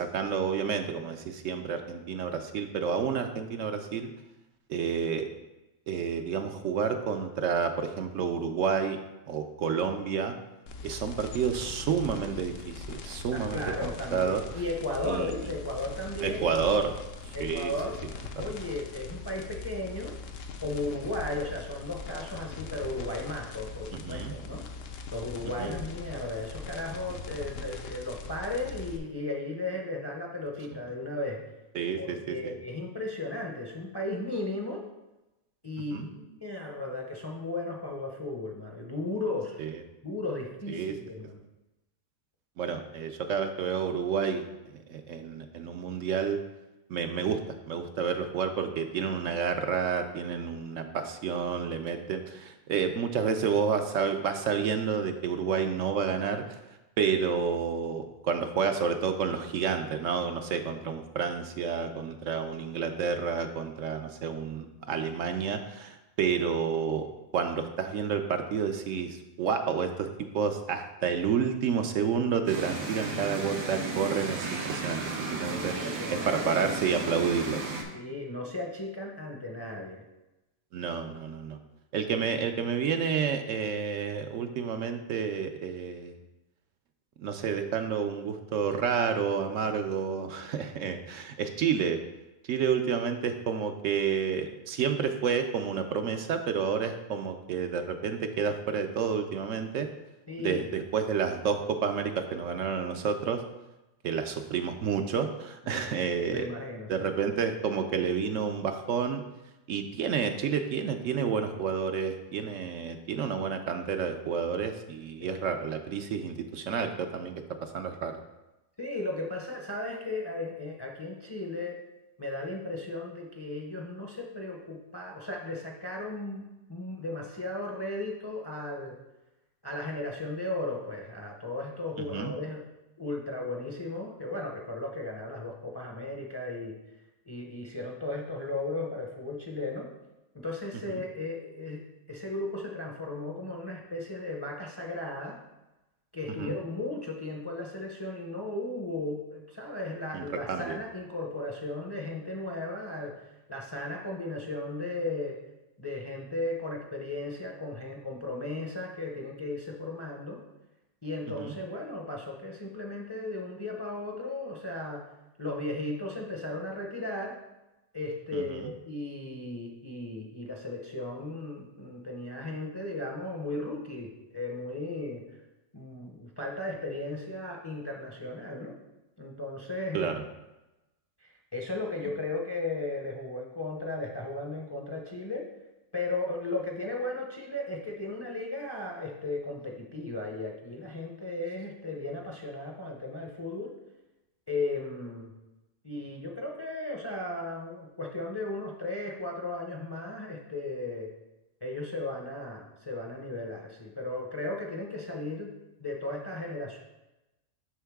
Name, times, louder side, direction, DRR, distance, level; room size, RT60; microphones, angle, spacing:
voice 1, 0.0-4.1 4.7-5.3 5.9-9.0 9.3-10.3 10.8-14.4 15.0-15.3 16.2-16.9 17.2-17.7 18.4-18.5 23.9-24.3 25.6-25.7 31.7-32.5 35.9-36.1 39.6-39.7 40.7-41.0 42.6-44.4 44.7-46.4 46.9-56.6 57.0-67.1 67.3-70.1 70.3-76.0 76.3-77.7 80.7-81.6 81.9-86.2 87.2-92.0 92.4-99.9 100.4-103.4 104.0-106.5 106.9-109.2 109.7-117.3 117.6-118.1 132.0-132.3 140.9-141.0 146.4-146.6 150.1-150.8 161.4-161.5 168.3-168.6 179.9-180.2, right 6 dB, 70° right, 6 dB, 0.9 m, -30 dB
sound 1, 10.7-29.0, left 4 dB, 70° left, 1.0 m, -41 dB
voice 2, 13.3-16.6 17.3-18.0 18.4-20.2 20.6-24.6 25.1-31.4 32.0-34.8 35.6-39.7 40.0-41.4 75.5-76.7 77.9-80.0 100.3-100.7 105.6-107.1 115.2-115.3 118.8-121.8 122.2-129.0 129.6-132.6 133.0-136.8 137.3-139.9 140.3-145.4 146.1-155.4 155.8-160.4 161.0-165.0 165.4-167.4 167.9-175.4 175.7-178.8 179.2-180.2 181.2-185.5 185.9-193.7 194.5-195.3 195.8-201.1 201.6-205.5 205.8-206.8, left 2 dB, 25° left, 1 dB, 0.5 m, -35 dB
sound 2, 72.5-77.8, right 3 dB, 85° right, 1.4 m, -34 dB
11.0 x 3.8 x 3.5 m, 0.99 s
omnidirectional pair, 1.4 m